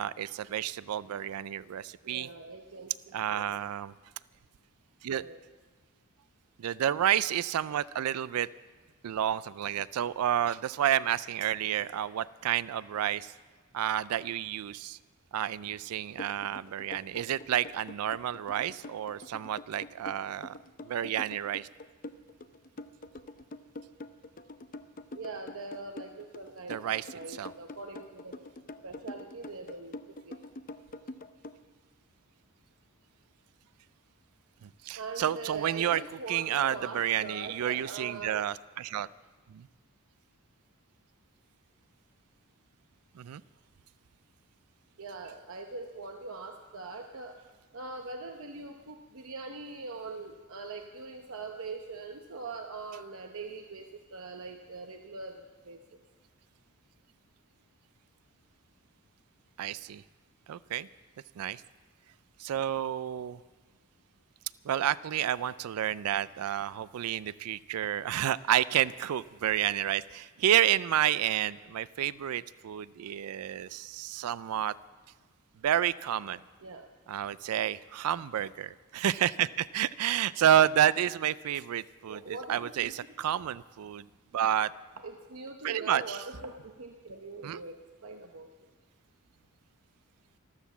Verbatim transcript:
Uh, it's a vegetable biryani recipe. Um, the, the the rice is somewhat a little bit long, something like that. So uh, that's why I'm asking earlier, uh, what kind of rice uh, that you use uh, in using uh, biryani? Is it like a normal rice or somewhat like uh, biryani rice? Yeah, there are like different The kinds of rice itself. rices. According to the specialty, they will cook it. And So so uh, when you I are just cooking wanted uh, to the ask, biryani, uh, you are like, using uh, the special. Mm-hmm. yeah, I just want to ask that uh, uh, whether will you cook biryani on uh, like during celebrations or on a daily basis, uh, like uh, regular basis? I see. Okay, that's nice. So, well, actually, I want to learn that. Uh, hopefully, in the future, I can cook biryani rice. Here in my end, my favorite food is somewhat very common. Yeah. I would say hamburger. So that is my favorite food. It, What I is would say it's a it? common food, but It's new to pretty know. much. What does it mean? Can you explain about it?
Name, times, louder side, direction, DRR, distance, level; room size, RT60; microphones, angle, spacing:
voice 1, 0.0-2.3 3.1-3.9 5.0-5.2 6.6-8.5 9.0-13.3 13.7-15.0 15.3-20.5 20.8-21.7 26.7-27.5 34.6-36.0 36.3-39.1 39.5-39.7 43.2-43.4 59.6-60.0 60.5-60.9 61.4-61.6 62.4-63.4 64.7-74.7 75.6-76.4 77.1-84.1 84.3-84.7 85.6-86.2 87.4-87.6, right 10 dB, 90° right, 19 dB, 0.4 m, -30 dB
voice 2, 2.0-3.6 5.1-5.4 25.1-28.4 28.8-30.4 35.0-38.4 45.0-47.3 47.7-55.8 76.6-76.9 82.1-82.9 85.0-88.5, right 3 dB, 65° right, 4 dB, 0.9 m, -42 dB
sound 1, 16.2-31.6, left 2 dB, 40° left, 0.6 m, -45 dB
13.5 x 13.0 x 7.1 m, 1.4 s
head